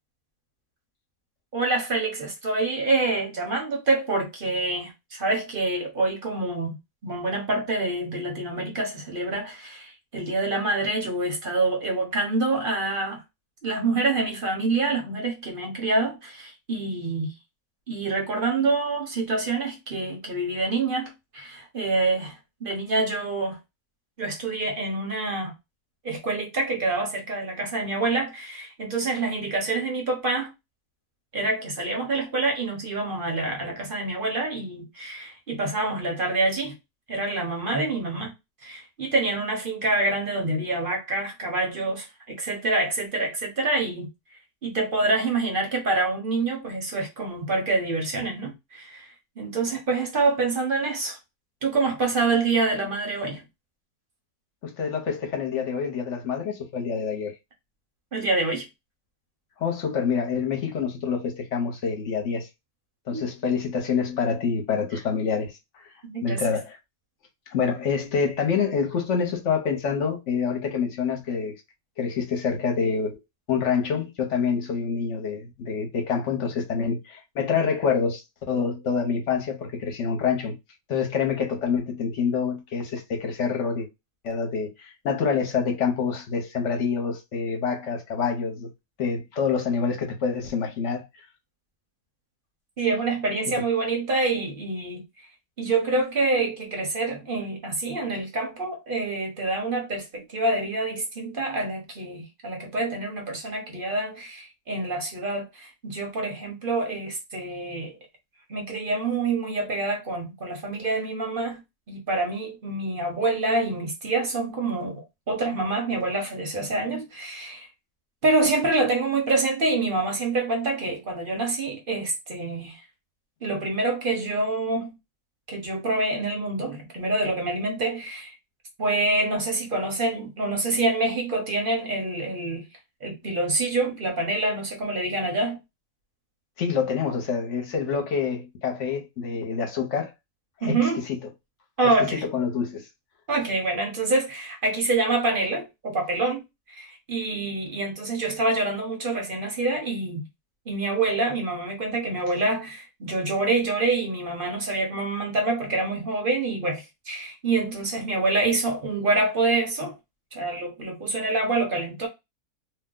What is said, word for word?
Hola Félix, estoy eh, llamándote porque sabes que hoy como, como en buena parte de, de Latinoamérica se celebra el Día de la Madre. Yo he estado evocando a las mujeres de mi familia, las mujeres que me han criado y, y recordando situaciones que, que viví de niña. Eh, de niña yo, yo estudié en una escuelita que quedaba cerca de la casa de mi abuela. Entonces las indicaciones de mi papá era que salíamos de la escuela y nos íbamos a la, a la casa de mi abuela y, y pasábamos la tarde allí. Era la mamá de mi mamá. Y tenían una finca grande donde había vacas, caballos, etcétera, etcétera, etcétera. Y, y te podrás imaginar que para un niño, pues eso es como un parque de diversiones, ¿no? Entonces, pues he estado pensando en eso. ¿Tú cómo has pasado el Día de la Madre hoy? ¿Ustedes lo festejan el día de hoy, el Día de las Madres, o fue el día de ayer? El día de hoy. Oh, súper, mira, en México nosotros lo festejamos el día diez. Entonces, felicitaciones para ti y para tus familiares de Gracias. entrada. Bueno, este, también eh, justo en eso estaba pensando, eh, ahorita que mencionas que creciste cerca de un rancho. Yo también soy un niño de, de- de campo, entonces también me trae recuerdos todo, toda mi infancia porque crecí en un rancho. Entonces, créeme que totalmente te entiendo que es este, crecer rodeado de naturaleza, de campos, de sembradíos, de vacas, caballos, de todos los animales que te puedes imaginar. Sí, es una experiencia muy bonita y, y- y yo creo que, que crecer eh, así en el campo eh, te da una perspectiva de vida distinta a la que, a la que puede tener una persona criada en la ciudad. Yo, por ejemplo, este, me creía muy, muy apegada con, con la familia de mi mamá y para mí mi abuela y mis tías son como otras mamás. Mi abuela falleció hace años, pero siempre la tengo muy presente y mi mamá siempre cuenta que cuando yo nací, este lo primero que yo, que yo probé en el mundo, lo primero de lo que me alimenté, fue, no sé si conocen, o no sé si en México tienen el, el, el piloncillo, la panela, no sé cómo le digan allá. Sí, lo tenemos, o sea, es el bloque café de, de azúcar, Ujú. exquisito, Oh, ok, exquisito con los dulces. ok, bueno, entonces aquí se llama panela o papelón. Y, y entonces yo estaba llorando mucho recién nacida y, y mi abuela, mi mamá me cuenta que mi abuela, yo lloré y lloré y mi mamá no sabía cómo amamantarme porque era muy joven y bueno. Y entonces mi abuela hizo un guarapo de eso, o sea, lo, lo puso en el agua, lo calentó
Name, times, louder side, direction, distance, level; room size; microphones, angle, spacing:
voice 1, 1.5-6.8 7.0-13.2 13.6-17.3 17.9-23.6 24.2-25.5 26.0-30.5 31.3-36.7 37.1-38.3 38.6-44.1 44.6-49.1 49.4-51.2 51.6-53.4 58.1-58.6 63.1-63.3 66.0-66.4 92.8-95.0 95.6-107.9 108.5-111.6 111.9-117.7 118.2-122.8 123.4-124.9 125.5-128.4 128.8-132.6 133.0-135.6 140.6-141.0 141.8-142.2 143.3-146.4 146.7-150.3 150.7-160.0 160.3-162.1, right 3 dB, 45° right, 0.8 m, -26 dB
voice 2, 54.6-57.3 59.6-62.5 63.1-65.8 66.2-66.8 67.5-71.6 72.0-73.2 73.5-78.2 78.5-80.5 80.9-83.9 84.2-88.7 89.0-91.1 136.6-140.1 140.6-141.2 142.3-142.9, left 6 dB, 60° left, 1.1 m, -26 dB
2.8 x 2.1 x 3.7 m
omnidirectional pair, 1.6 m